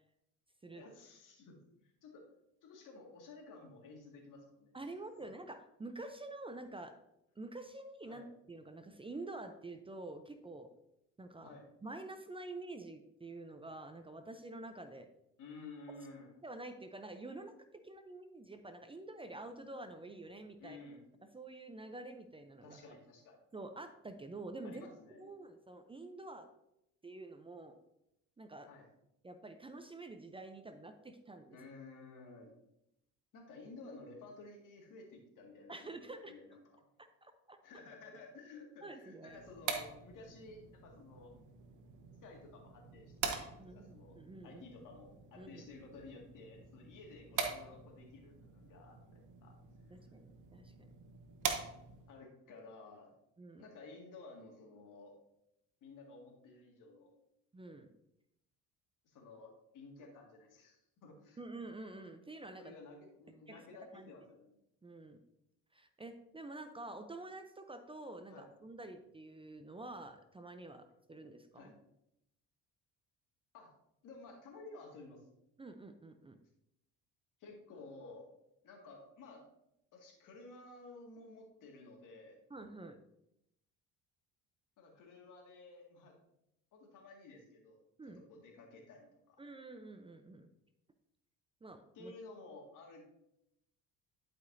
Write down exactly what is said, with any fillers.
する。ちょっと、ちょっとしかもおしゃれ感も演出できますもんね。ありますよね。なんか昔の、なんか、昔に、なんていうのかな、なんかインドアっていうと、結構、なんか、はい、マイナスなイメージっていうのが、なんか私の中で、うーんではないっていうか、なんか世の中的なイメージ、やっぱなんかインドアよりアウトドアの方がいいよね、みたいな、なんかそういう流れみたいなのが、確かに確かに。そう、あったけど、でも全然、そのインドアっていうのも、なんか、はい、やっぱり楽しめる時代に多分なってきたんですよ。うーんなんかインドアのレパートリー増えてきたみたいな感じで、なんかそうですなんかね。その昔、やっぱその機械とかも発展して、なんかその うん、う アイティー とかもん、発展していることによって、その家でこういろいろこうできる部分があったりとか、確かに、確かに。あるから、うん、なんかインドアのその、みんなが思っている以上の、うん、その陰キャ感じゃないですけど、うん、うん、うん、うん。っていうのはなんか、それがなく、なくなってきてますよね。うん。え、でもなんか、お友達とかとなんかは遊んだりっていうのは、たまにはするんですい。はか？い。あ、でもまあ、たまには遊びます。うん、うん、うん、うん。結構、なんか、まあ、私、車も持ってるので、はい、はい。なんか車で、まあ、ほんとたまにですけど、ちょっとうん。こう出かけたりとか、うん、うん、うん、うん。うんまあ、もっていうのもある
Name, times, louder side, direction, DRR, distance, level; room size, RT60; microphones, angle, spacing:
voice 1, 0.7-1.6 1.8-2.2 2.6-4.7 8.1-8.3 11.4-11.7 15.4-16.3 20.6-21.1 22.6-23.4 24.6-25.3 28.6-28.9 31.5-32.5 33.3-36.6 37.6-41.3 42.2-44.2 44.4-49.5 51.8-53.1 53.6-55.1 55.8-57.1 59.0-61.4 62.6-64.5 68.3-68.5 71.5-71.7 73.5-73.7 74.0-75.2 77.4-78.3 78.6-79.5 79.9-82.4 84.8-86.2 86.7-87.8 88.0-89.4 91.9-93.1, left 3 dB, 65° left, 1 dB, 2.0 m, -54 dB
voice 2, 4.7-6.9 7.4-10.7 11.2-11.5 11.8-15.1 16.4-20.8 21.3-22.8 23.5-24.9 25.2-26.5 27.0-27.8 28.4-28.7 29.2-31.6 35.7-36.3 37.0-37.6 38.8-39.4 43.6-44.6 45.4-45.6 49.9-50.9 53.4-53.6 57.5-57.9 61.4-62.7 63.5-63.6 63.9-64.1 64.8-65.2 65.7-71.7 75.6-76.4 82.5-83.0 88.0-88.2 89.4-90.5 91.6-92.1, right 2 dB, 15° right, 8 dB, 0.6 m, -48 dB
sound 1, 39.3-52.2, right 6 dB, 65° right, 1.2 m, -44 dB
11.0 x 5.2 x 2.7 m, 0.82 s
supercardioid pair, 80°, 33 cm